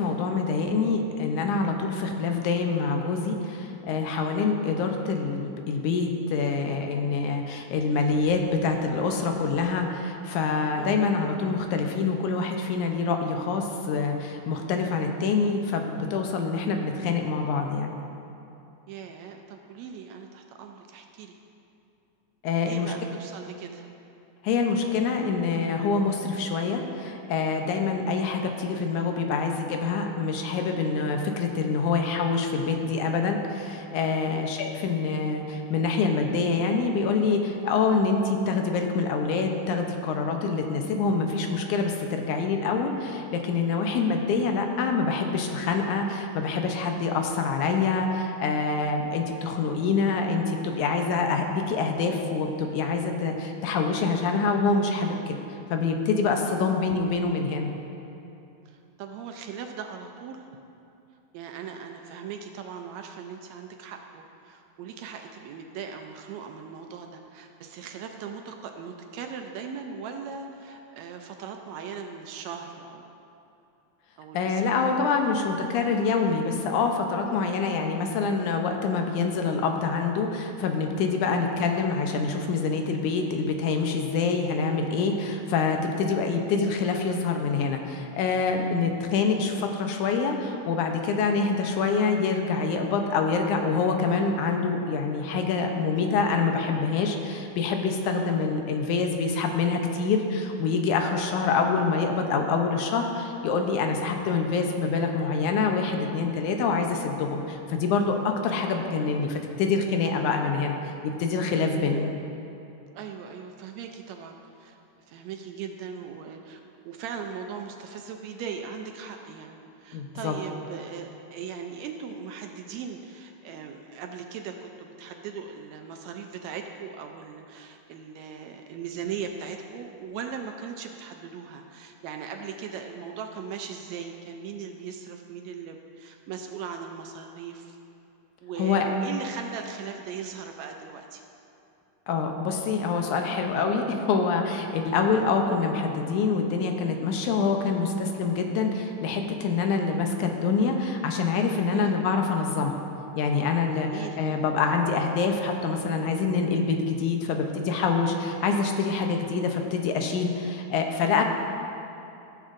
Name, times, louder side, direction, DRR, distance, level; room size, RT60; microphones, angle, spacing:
voice 1, 0.0-17.9 22.4-22.9 24.4-55.4 55.7-57.7 74.3-110.8 111.0-112.1 119.9-120.4 138.6-139.0 142.1-152.8 153.2-161.2, left 4 dB, 90° left, 4 dB, 2.2 m, -26 dB
voice 2, 18.9-21.4 22.6-23.9 34.3-34.5 56.4-56.7 58.7-60.5 61.3-73.0 74.2-75.0 98.0-98.3 111.6-112.2 112.9-114.8 115.1-137.8 138.4-141.2 151.7-152.0 153.7-154.2, right 6 dB, 80° right, 4 dB, 1.7 m, -39 dB
15.0 x 7.3 x 2.5 m, 2.8 s
omnidirectional pair, 3.4 m